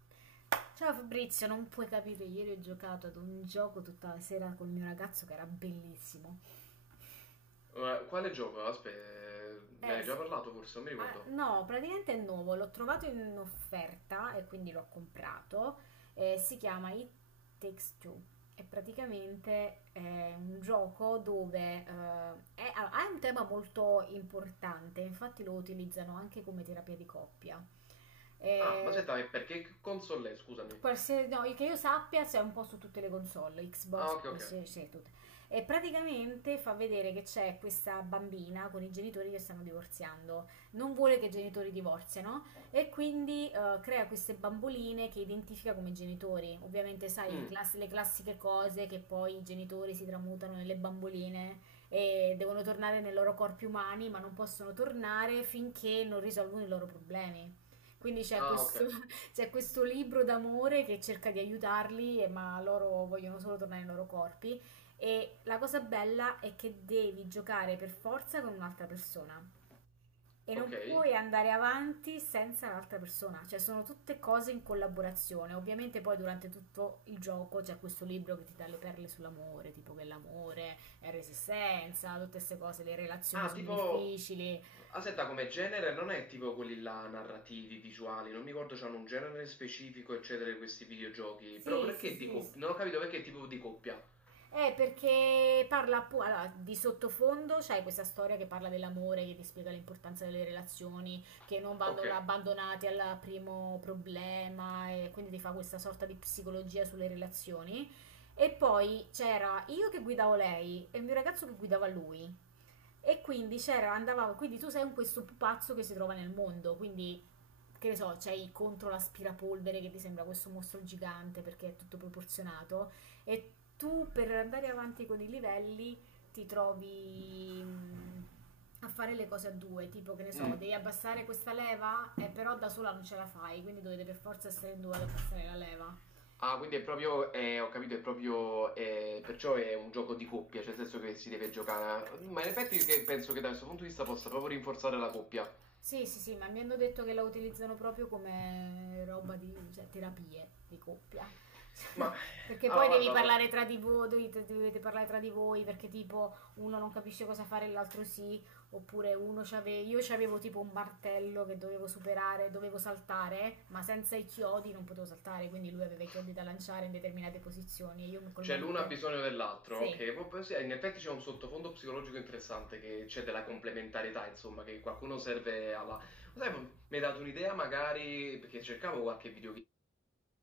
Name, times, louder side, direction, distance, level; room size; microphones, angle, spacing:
voice 1, 0.5-6.6 7.0-7.2 9.8-10.1 11.0-15.8 16.2-17.1 17.6-18.2 18.6-27.7 28.4-29.0 30.8-51.6 51.9-57.5 58.0-69.5 70.5-84.8 91.7-92.5 94.5-112.4 113.0-117.2 117.8-123.5 123.8-126.0 126.3-128.3 128.8-136.0 145.9-152.1 152.5-158.4 158.7-168.9 169.8-170.0, right 6 dB, 70° right, 0.4 m, -37 dB
voice 2, 7.7-11.3 28.6-30.8 33.9-34.6 42.5-42.7 47.3-47.6 58.4-58.8 70.6-71.0 83.3-84.1 84.9-94.1 101.4-101.5 101.8-102.2 130.3-130.6 136.4-145.6 151.2-153.3 166.1-166.2 168.4-179.6, left 1 dB, 5° left, 0.4 m, -40 dB
2.9 x 2.6 x 3.0 m
head